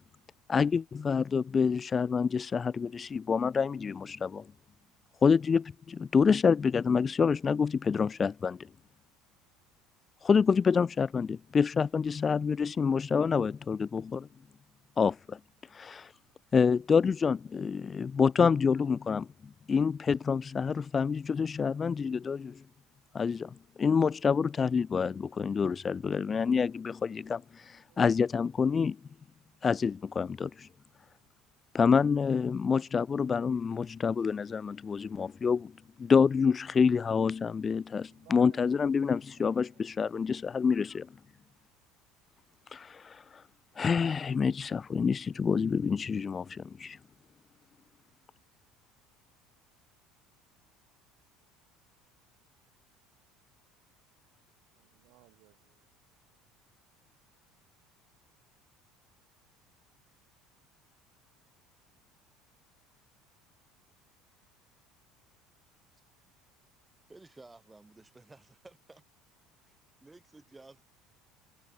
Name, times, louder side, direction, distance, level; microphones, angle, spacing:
voice 1, 0.5-4.5 5.2-8.6 10.2-14.3 15.0-15.4 15.7-16.1 16.5-19.3 19.7-22.6 23.1-29.0 29.6-30.7 31.7-35.7 36.0-41.1 42.7-43.4 43.8-47.0, left 6 dB, 25° left, 0.4 m, -27 dB
voice 2, 27.9-28.3 38.1-39.8 54.8-55.9, right 25 dB, 70° right, 2.2 m, -60 dB
voice 3, 67.1-69.0 69.6-70.8, right 2 dB, 10° right, 3.1 m, -54 dB
cardioid pair, 130°, 0 cm